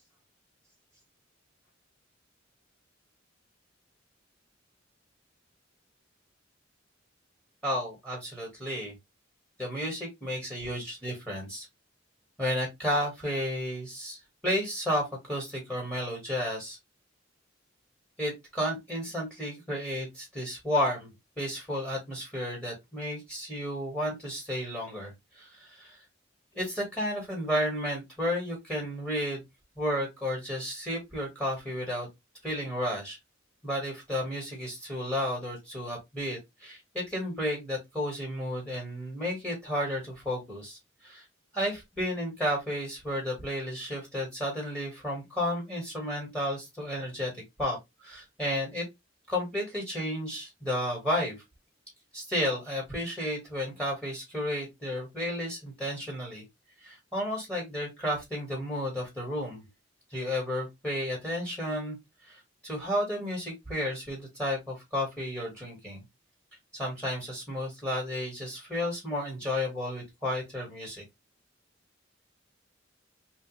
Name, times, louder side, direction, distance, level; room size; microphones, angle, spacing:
voice 1, 7.6-8.9 9.6-11.7 12.4-14.2 14.4-16.8 18.2-26.0 26.5-29.4 29.8-32.1 32.4-33.2 33.6-40.8 41.0-41.2 41.5-47.8 48.0-48.8 49.3-51.4 52.1-56.4 56.8-59.7 60.1-62.0 62.2-66.0 66.7-71.0, equal, 5° left, 1.8 m, -32 dB
3.3 x 2.7 x 3.2 m
head